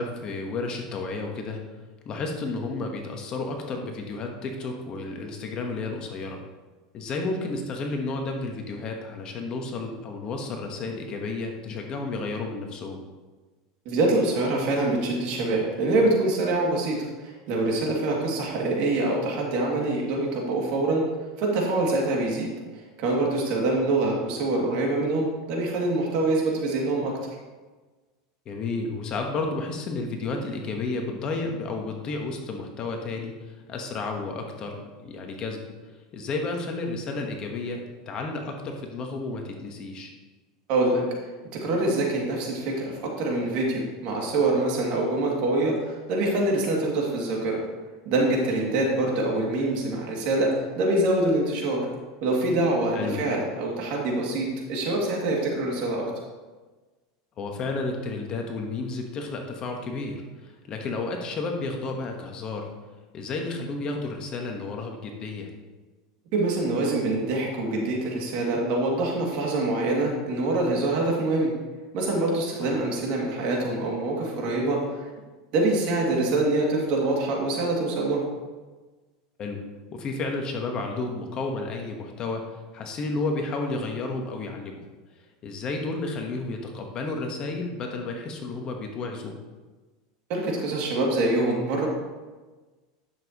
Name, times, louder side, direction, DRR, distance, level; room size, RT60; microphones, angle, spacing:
voice 1, 0.0-1.6 2.0-6.4 6.9-13.0 28.4-33.3 33.7-35.6 36.1-40.1 52.9-53.2 57.4-62.7 63.1-65.5 72.6-72.7 79.4-79.6 79.9-82.4 82.7-84.9 85.4-89.3, left 3 dB, 35° left, 2 dB, 1.2 m, -32 dB
voice 2, 13.9-21.0 21.4-27.1 40.7-41.0 41.6-42.9 43.2-47.6 48.1-51.9 52.2-56.0 66.3-71.5 71.9-75.1 75.5-78.2 90.3-91.9, right 2 dB, 55° right, -1 dB, 2.4 m, -25 dB
10.0 x 7.2 x 3.0 m, 1.3 s
supercardioid pair, 135°, 2 cm